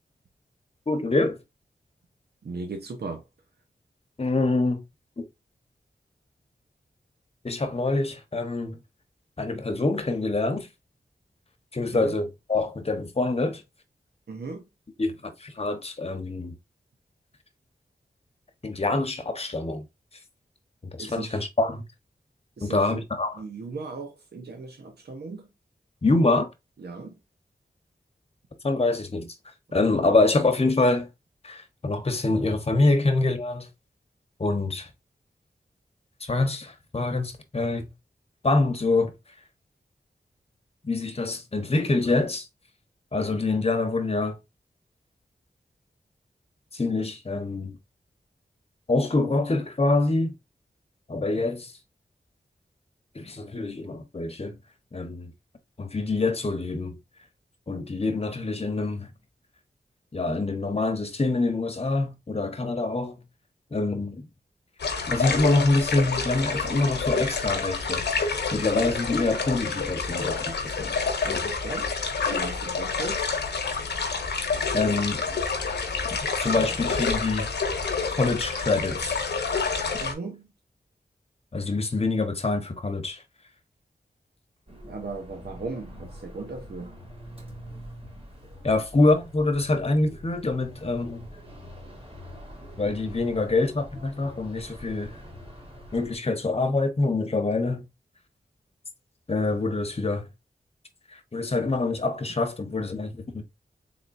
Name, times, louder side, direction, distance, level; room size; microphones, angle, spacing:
voice 1, 0.9-1.4 4.2-4.8 5.2-5.3 7.4-8.8 9.4-10.7 11.7-13.6 15.0-16.6 18.6-19.8 20.8-21.8 22.6-23.4 26.0-26.5 28.6-29.3 29.7-31.1 31.4-33.7 34.4-34.9 36.2-37.9 38.4-39.1 40.8-42.5 43.1-44.4 46.7-47.7 48.9-50.3 51.1-51.7 53.1-54.6 54.9-55.3 55.8-57.0 57.7-59.1 60.1-63.2 63.7-64.3 65.1-71.0 71.2-71.5 74.7-75.2 76.4-77.5 78.1-79.2 81.5-83.2 88.6-91.2 92.8-95.2 95.9-97.8 99.3-100.3 101.1-103.4, left 2 dB, 35° left, 1.0 m, -25 dB
voice 2, 2.4-3.3 11.9-12.1 14.3-14.7 21.0-21.4 22.6-23.0 23.3-25.5 26.8-27.2 29.7-29.8 71.6-72.0 72.2-73.3 80.0-80.5 84.8-86.9, right 3 dB, 75° right, 0.9 m, -37 dB
sound 1, 64.8-80.1, left 4 dB, 90° left, 0.9 m, -28 dB
sound 2, 84.7-96.2, equal, 35° right, 2.5 m, -45 dB
3.7 x 3.6 x 2.6 m
cardioid pair, 60°, 17 cm